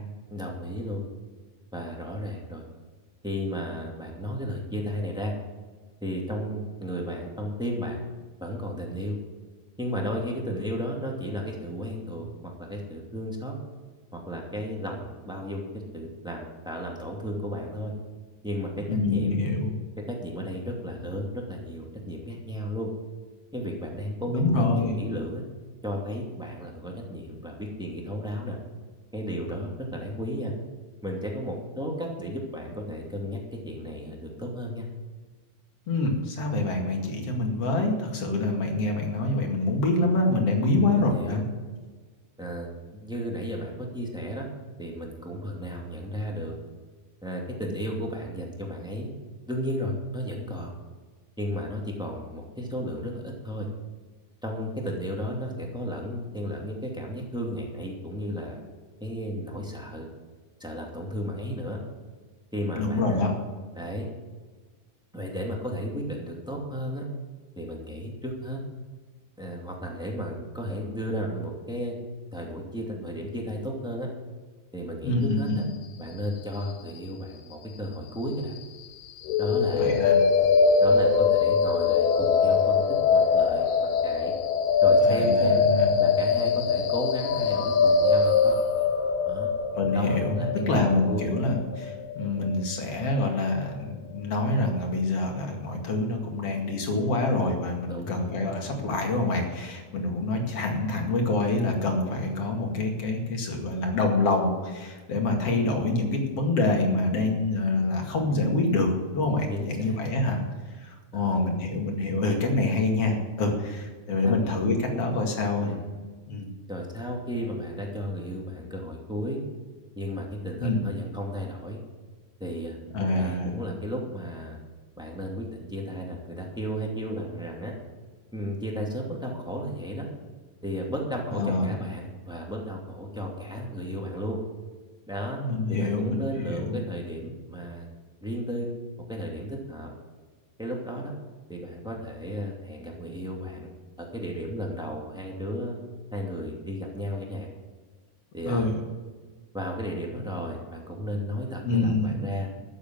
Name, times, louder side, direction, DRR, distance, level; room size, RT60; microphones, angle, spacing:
voice 1, 0.3-1.0 1.7-2.6 3.2-5.3 6.0-8.0 8.4-9.2 9.8-13.5 14.1-17.9 18.4-19.4 20.1-22.9 23.5-25.4 25.8-28.6 29.1-30.5 31.0-34.9 40.7-41.5 42.4-44.5 44.8-46.5 47.2-49.1 49.4-50.7 51.4-53.7 54.4-58.6 59.0-60.1 60.6-61.8 62.5-63.2 63.7-64.0 65.1-67.0 67.5-68.6 69.4-72.0 72.3-74.1 74.7-75.6 76.0-78.6 79.4-80.1 80.8-82.8 83.1-84.3 84.8-85.6 86.0-88.6 89.3-89.5 89.9-91.3 97.8-98.3 109.5-110.0 111.1-111.4 114.2-114.4 115.5-115.8 116.7-119.4 119.9-121.8 122.4-124.6 125.0-127.7 128.3-130.1 130.6-134.4 135.1-135.4 135.7-137.9 138.2-138.7 139.1-139.9 140.6-141.1 141.5-143.7 144.0-145.8 146.1-147.5 148.3-148.7 149.5-152.5, equal, ahead, -1 dB, 1.7 m, -34 dB
voice 2, 18.9-19.8 24.3-24.9 35.9-41.4 62.8-63.3 75.0-75.6 79.8-80.2 85.0-86.0 89.7-110.4 110.8-115.7 116.3-116.5 120.6-120.8 122.9-123.6 131.3-131.7 135.4-136.8 148.5-148.8 151.6-152.2, left 2 dB, 45° left, 2 dB, 2.9 m, -26 dB
sound 1, 79.3-93.2, left 5 dB, 75° left, 2.3 m, -22 dB
14.0 x 7.8 x 7.7 m, 1.4 s
omnidirectional pair, 4.1 m